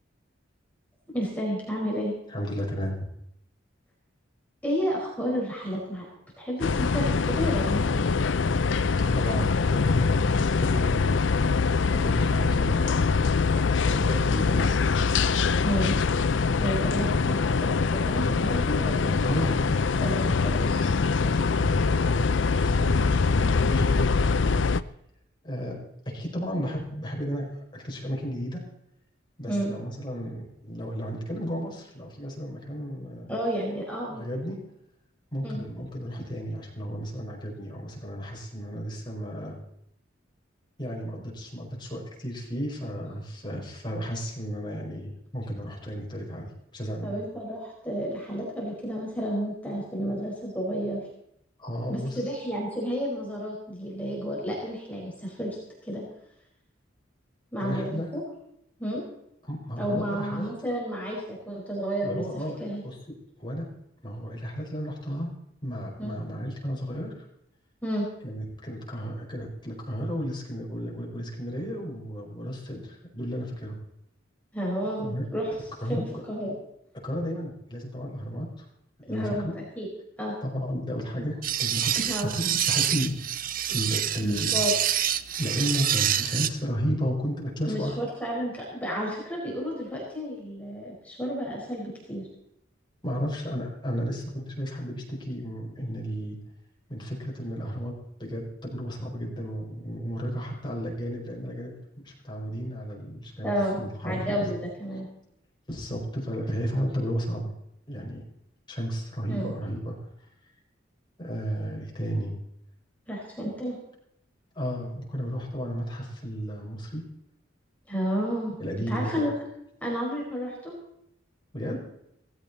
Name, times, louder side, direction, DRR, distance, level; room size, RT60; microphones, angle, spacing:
voice 1, 1.1-2.1 4.6-6.1 6.4-8.1 15.6-15.9 16.6-19.2 20.0-20.8 29.5-29.8 33.3-34.2 35.4-35.6 47.0-51.0 51.9-55.6 55.8-56.1 57.5-58.2 58.8-59.0 59.8-62.8 66.0-66.1 67.8-68.1 74.5-75.5 75.9-76.5 79.1-79.9 80.2-80.3 82.1-82.3 84.2-84.7 87.7-92.3 103.4-105.1 109.3-109.5 113.1-113.8 117.9-118.5 118.9-119.3 119.8-120.7, equal, 10° left, -4 dB, 4.6 m, -31 dB
voice 2, 2.3-3.1 9.1-11.0 11.8-13.1 13.5-14.8 19.2-20.6 21.2-22.2 22.5-24.6 25.4-25.8 26.0-27.5 27.7-28.6 29.4-33.3 34.1-34.6 35.3-39.6 40.8-47.1 51.6-52.2 57.6-58.1 59.5-60.5 62.0-62.6 62.8-63.7 64.0-65.3 65.6-67.2 68.2-73.8 75.0-75.3 75.8-76.2 77.0-78.6 79.1-79.5 80.4-83.2 83.6-84.5 85.4-87.9 93.0-96.4 96.9-101.7 102.0-104.5 105.7-107.5 107.9-108.2 108.7-109.9 111.2-112.3 114.5-117.0 118.6-119.2 121.5-121.8, equal, 25° left, -1 dB, 4.7 m, -33 dB
sound 1, 6.6-24.8, left 4 dB, 75° left, 0.6 m, -24 dB
sound 2, 81.4-86.5, right 11 dB, 45° right, 0.6 m, -27 dB
17.5 x 15.5 x 4.1 m, 0.76 s
head